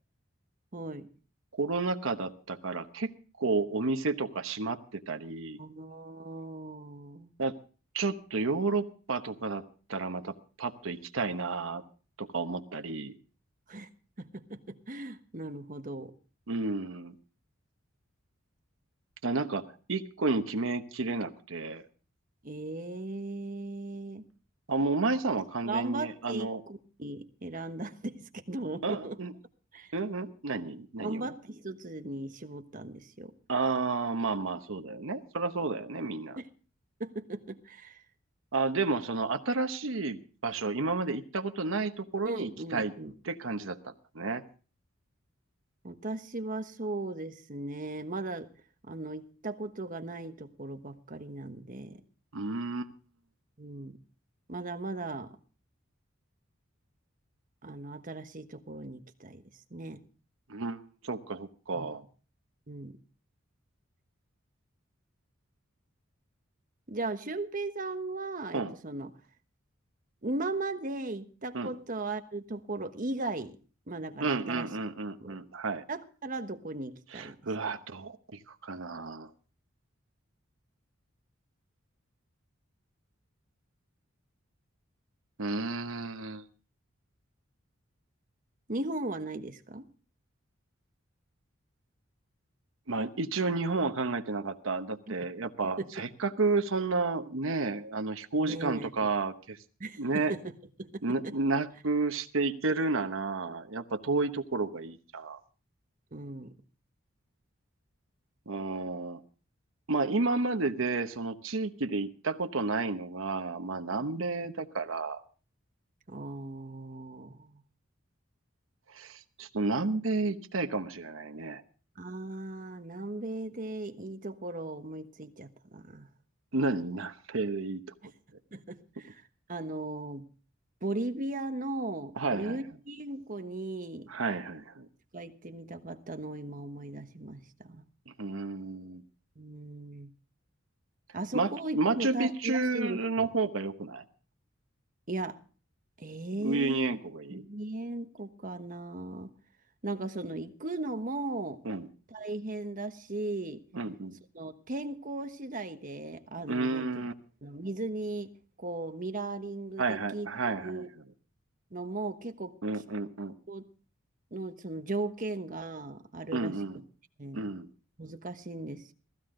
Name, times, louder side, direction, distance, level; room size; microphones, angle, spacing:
voice 1, 0.7-1.1 5.6-7.3 13.7-13.9 14.2-16.1 22.4-24.2 25.7-29.2 29.7-29.9 31.0-33.3 36.4-36.5 37.0-38.0 42.2-43.1 45.8-48.5 48.8-52.0 53.6-54.0 54.5-55.4 57.6-59.4 59.7-60.0 61.7-61.9 62.7-63.0 66.9-69.1 70.2-73.6 73.9-74.7 75.2-75.4 75.9-77.4 88.7-89.9 95.1-95.2 95.8-95.9 98.3-98.9 99.8-100.0 100.3-100.5 100.8-101.3 104.1-104.2 106.1-106.5 116.1-117.6 122.0-126.1 128.5-129.2 129.5-130.2 130.8-134.1 135.1-137.8 139.4-140.1 141.1-143.3 145.1-145.4 146.0-147.0 147.3-149.3 149.8-151.6 152.1-153.6 154.3-157.1 157.4-158.3 158.6-160.9 161.7-162.5 163.5-163.7 164.3-166.6 167.2-167.4 168.0-168.9, right 2 dB, 40° right, 1.2 m, -37 dB
voice 2, 1.5-3.1 3.4-5.6 7.4-7.5 7.9-9.6 9.9-11.8 12.2-13.1 16.5-17.1 19.2-21.8 24.7-26.6 28.8-29.3 29.9-31.3 33.5-36.4 38.5-42.9 43.2-44.4 52.3-52.9 60.5-62.0 68.5-68.8 71.5-71.7 74.2-75.8 77.1-79.3 85.4-86.4 92.9-99.6 100.0-100.3 101.0-105.4 108.5-109.2 109.9-115.2 118.9-121.6 126.5-127.8 132.2-132.6 134.1-134.9 138.1-139.0 141.3-144.0 146.4-147.4 151.6-151.9 153.7-154.1 156.4-157.1 159.8-160.8 162.6-163.3 166.3-166.8 167.4-167.7, right 3 dB, 85° right, 1.0 m, -31 dB
16.5 x 15.0 x 3.8 m
head